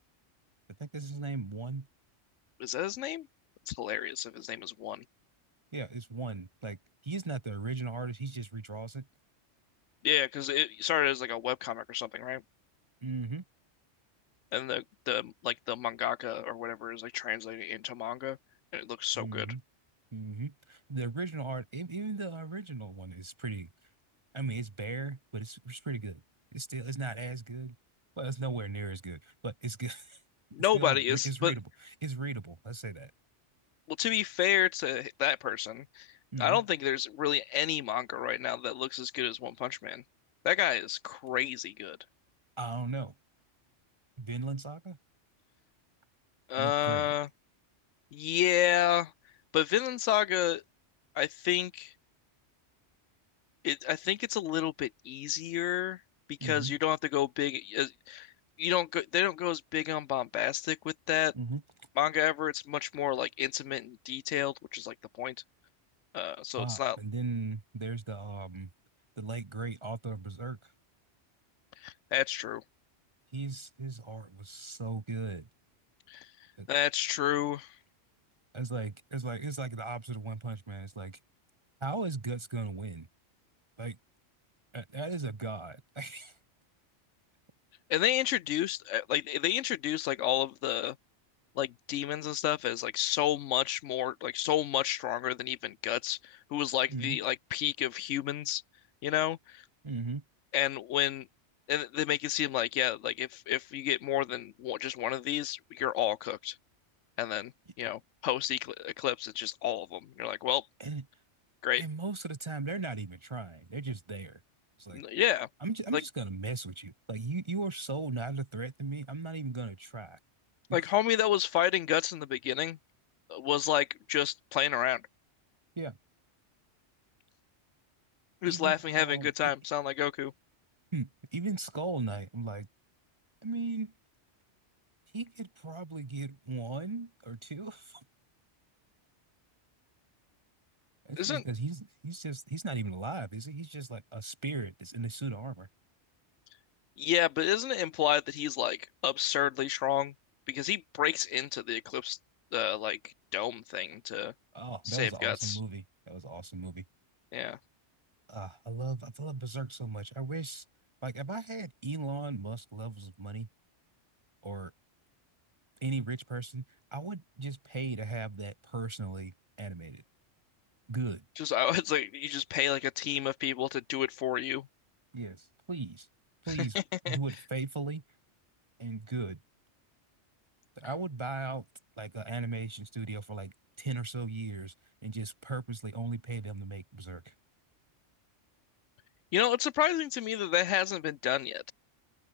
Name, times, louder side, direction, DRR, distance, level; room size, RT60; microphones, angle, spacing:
voice 1, 0.8-1.9 5.7-6.8 7.0-9.1 13.0-13.4 19.1-19.6 20.1-23.7 24.3-26.2 26.5-27.8 28.2-30.2 30.7-33.1 36.3-36.6 42.6-43.1 44.2-45.0 46.6-47.1 56.4-56.7 61.3-61.6 66.6-68.7 69.2-70.7 73.3-75.5 76.6-76.7 78.5-81.2 81.8-83.1 83.8-84.0 84.7-86.4 96.9-97.2 99.8-100.2 110.8-111.0 111.8-114.4 114.8-115.0 115.6-120.2 120.7-120.8 125.8-126.0 128.4-129.5 130.9-132.7 133.4-133.9 135.1-138.0 141.0-145.7 154.5-156.8 158.3-160.6 161.0-163.5 164.4-164.7 165.8-166.6 166.9-170.0 170.9-171.3 175.1-176.1 176.4-176.8 177.1-178.0 178.8-179.4 180.8-181.6 182.0-184.7 185.0-187.3, right 3 dB, 25° right, 0.9 m, -37 dB
voice 2, 2.6-3.3 3.7-5.0 10.0-12.4 14.5-18.4 18.7-19.5 30.5-31.5 33.9-36.1 36.4-40.0 40.4-42.0 46.5-47.3 48.1-49.1 49.5-50.6 51.2-51.9 53.6-56.0 56.4-58.3 58.6-61.3 62.0-65.3 66.1-67.0 71.8-72.6 76.1-76.3 76.7-77.7 87.9-91.0 91.6-98.6 99.0-99.6 100.5-101.3 101.7-106.6 107.2-107.5 107.8-110.6 111.6-111.8 114.9-115.5 115.9-116.0 120.7-122.8 123.3-125.0 128.4-130.3 141.2-141.4 147.0-150.1 150.5-152.2 152.5-154.3 154.9-155.6 157.3-157.6 171.4-174.7 176.5-177.2 189.3-191.7, left 12 dB, 90° left, 1.0 m, -30 dB
open air
omnidirectional pair, 1.2 m